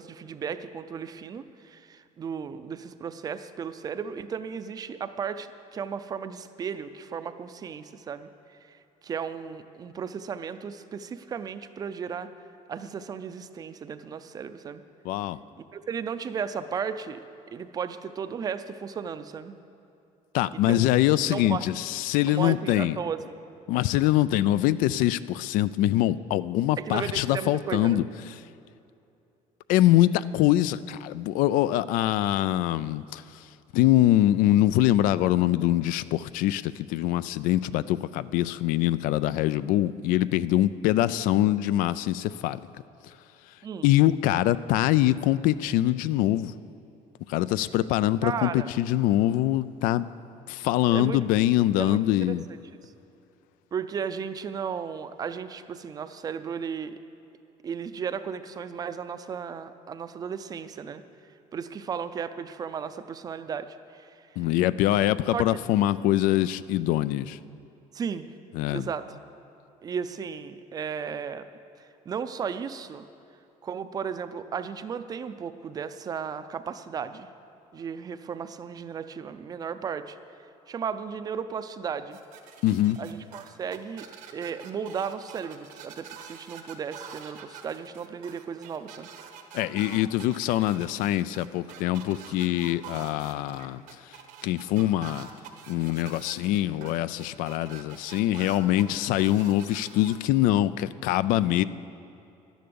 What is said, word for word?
de feedback e controle fino do, desses processos pelo cérebro, e também existe a parte que é uma forma de espelho, que forma a consciência, sabe? Que é um, um processamento especificamente para gerar a sensação de existência dentro do nosso cérebro, sabe? Uau! Então, se ele não tiver essa parte, ele pode ter todo o resto funcionando, sabe? Tá, então, mas aí é o seguinte, morre, se ele não, não tem... Mas se ele não tem noventa e seis por cento, meu irmão, alguma é parte está faltando. É muita coisa, cara. A, a, tem um, um... Não vou lembrar agora o nome de um desportista que teve um acidente, bateu com a cabeça, o menino, cara da Red Bull, e ele perdeu um pedação de massa encefálica. Hum. E o cara tá aí competindo de novo. O cara tá se preparando para competir de novo, tá falando é muito, bem, andando. É e... Porque a gente não... A gente, tipo assim, nosso cérebro, ele... ele gera conexões mais à nossa, à nossa adolescência, né? Por isso que falam que é a época de formar a nossa personalidade. E é a pior época para formar coisas idôneas. Sim, é. Exato. E assim, é... não só isso, como, por exemplo, a gente mantém um pouco dessa capacidade de reformação regenerativa, menor parte, chamado de neuroplasticidade. Uhum. A gente consegue é, moldar nosso cérebro, até porque se a gente não pudesse ter neuroplasticidade, a gente não aprenderia coisas novas, sabe? É, e, e tu viu que saiu na The Science há pouco tempo que ah, quem fuma um negocinho ou essas paradas assim, realmente saiu um novo estudo que não, que acaba mesmo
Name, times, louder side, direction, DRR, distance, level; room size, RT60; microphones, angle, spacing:
voice 1, 0.0-8.3 8.6-8.8 9.0-12.3 12.7-14.8 15.7-17.2 17.5-19.6 20.5-20.9 21.3-21.6 22.3-23.3 26.8-28.0 43.6-43.9 48.2-48.7 50.9-51.2 51.8-52.0 52.3-52.9 53.7-57.0 57.6-61.0 61.5-63.7 63.9-64.3 65.3-65.6 67.9-68.3 68.7-69.1 69.8-71.5 71.8-73.1 73.6-77.3 77.7-80.2 80.7-82.2 83.0-89.1, right 7 dB, 30° right, 11 dB, 0.4 m, -35 dB
voice 2, 15.0-15.4 20.3-23.0 23.7-28.0 29.7-33.5 33.7-42.6 43.8-46.5 47.3-50.1 50.5-52.5 64.4-67.4 68.5-68.9 82.6-83.0 89.5-93.8 94.4-95.3 95.7-101.6, left 14 dB, 90° left, 16 dB, 0.4 m, -24 dB
sound 1, 82.1-100.2, right 8 dB, 85° right, 1.2 m, -46 dB
11.5 x 10.5 x 6.9 m, 2.7 s
cardioid pair, 160°, 14 cm